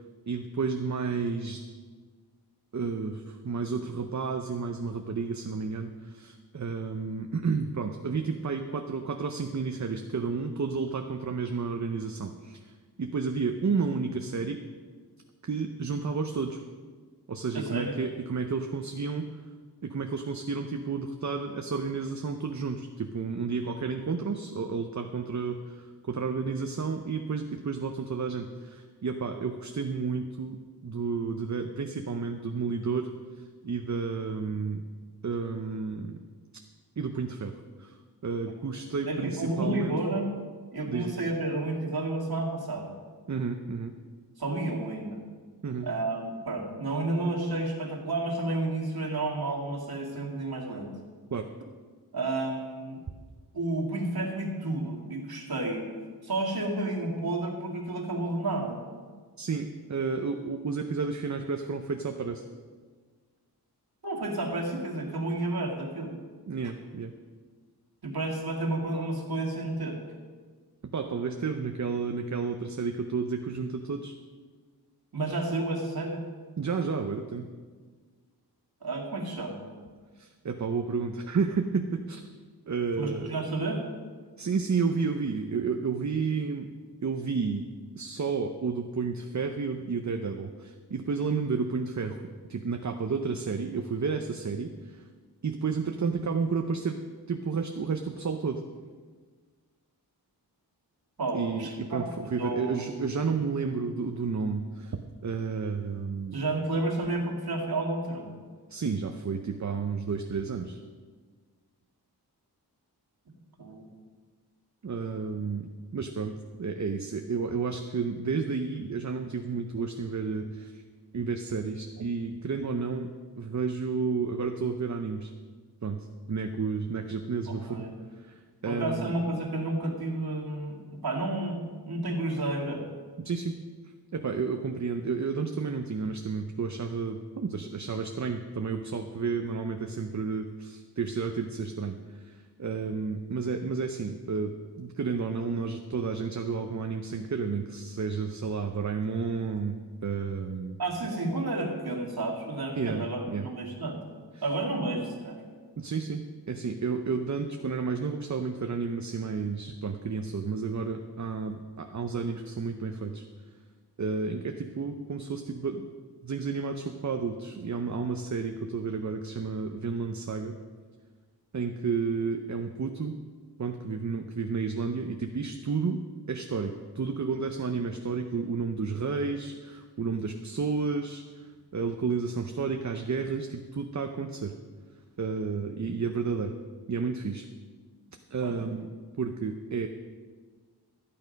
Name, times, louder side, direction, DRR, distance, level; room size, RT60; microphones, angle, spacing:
voice 1, 0.3-1.6 2.7-12.7 13.0-14.6 15.4-16.6 17.3-19.3 19.8-34.8 35.2-36.2 37.0-37.5 37.8-38.0 38.2-40.0 40.9-41.2 43.3-43.9 45.6-45.9 51.3-51.5 59.4-62.4 66.5-67.1 70.8-74.1 76.6-77.5 80.2-82.2 82.7-83.3 84.4-86.7 87.0-87.7 88.0-92.2 92.5-95.0 95.4-97.0 97.3-98.6 101.3-106.4 108.7-110.8 114.8-120.8 121.1-123.1 123.4-125.3 125.8-127.9 128.2-129.1 133.2-133.6 134.1-150.8 152.7-153.5 154.4-154.5 155.8-163.2 164.0-165.9 166.2-170.6 171.5-173.2 173.6-176.0 176.3-184.5 185.2-186.5 186.9-187.5 188.3-188.9 189.2-189.9, right 5 dB, 45° right, 5 dB, 0.7 m, -31 dB
voice 2, 17.5-18.0 39.1-40.3 40.7-42.9 44.4-45.2 45.8-50.9 52.1-53.0 53.5-55.8 56.2-58.8 64.0-66.1 68.0-70.0 75.1-76.2 78.8-79.6 83.0-83.8 101.2-102.1 102.4-102.8 106.3-108.3 113.6-113.9 127.5-127.9 128.7-132.8 150.8-154.0 154.4-155.4 188.4-188.6, right 2 dB, 65° right, -1 dB, 2.3 m, -31 dB
14.0 x 8.8 x 5.3 m, 1.5 s
wide cardioid pair, 95°, 40 cm